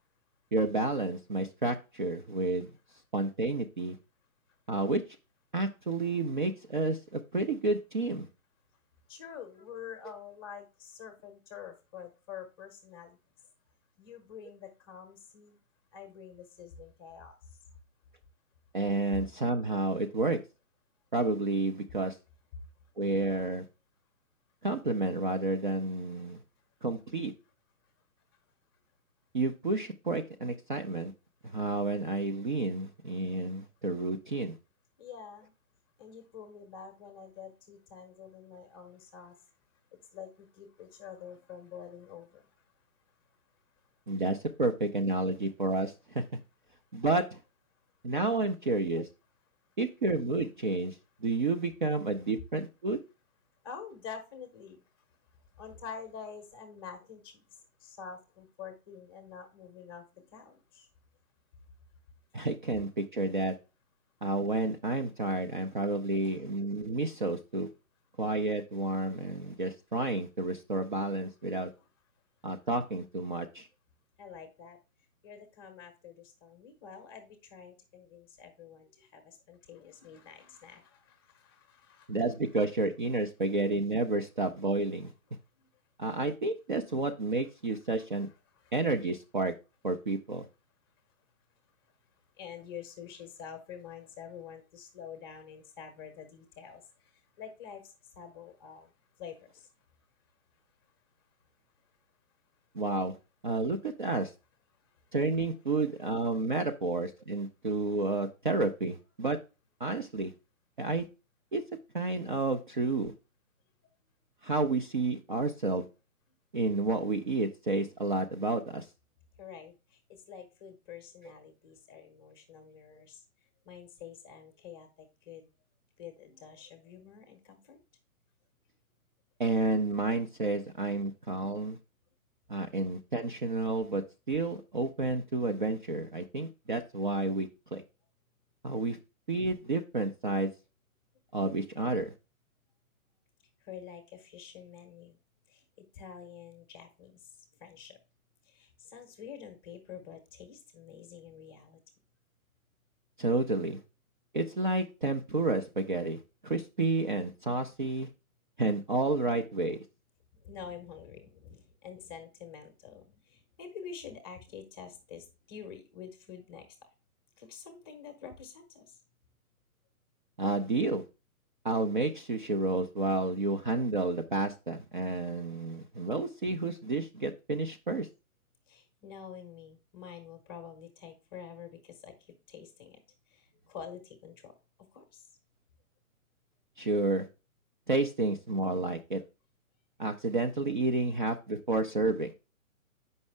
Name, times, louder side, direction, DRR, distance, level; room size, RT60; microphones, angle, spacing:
voice 1, 0.5-2.7 3.1-4.0 4.7-5.0 5.5-8.3 18.7-20.4 21.1-22.2 23.0-23.7 24.6-26.4 26.8-27.3 29.3-31.1 31.5-34.6 44.1-46.3 46.9-47.4 48.0-49.1 49.8-51.0 51.2-53.0 62.3-63.6 64.2-67.7 68.2-71.7 72.4-73.7 82.1-85.1 86.0-88.3 88.7-89.5 89.8-90.4 102.7-103.2 103.4-104.3 105.1-109.4 109.8-110.3 110.8-111.1 111.5-111.6 111.9-113.1 114.4-115.9 116.5-118.8 129.4-131.8 132.5-137.8 138.6-139.0 139.3-140.5 141.3-142.1 153.2-153.8 154.3-156.2 156.4-158.1 158.6-159.8 170.4-171.0 171.6-178.1 186.8-187.3 187.9-189.2 190.0-192.3, right 3 dB, 35° right, 5 dB, 0.5 m, -30 dB
voice 2, 9.1-13.2 14.0-15.6 15.9-17.4 35.0-35.5 36.0-39.3 40.1-42.4 53.6-54.8 55.6-57.4 57.8-60.0 60.3-60.9 66.2-66.6 71.8-71.9 74.2-74.8 75.2-82.2 88.6-88.8 92.4-96.8 97.4-97.8 98.2-98.9 99.2-99.7 119.4-120.0 120.3-123.2 123.6-125.5 126.0-127.8 143.7-145.2 145.5-145.6 145.9-147.2 147.6-148.0 148.5-151.8 160.3-166.7 167.4-169.0 178.7-182.1 182.5-183.0 183.3-184.5 184.9-185.3, left 7 dB, 15° left, 6 dB, 0.8 m, -47 dB
7.0 x 5.4 x 3.3 m, 0.30 s
figure-of-eight pair, 145°, 43 cm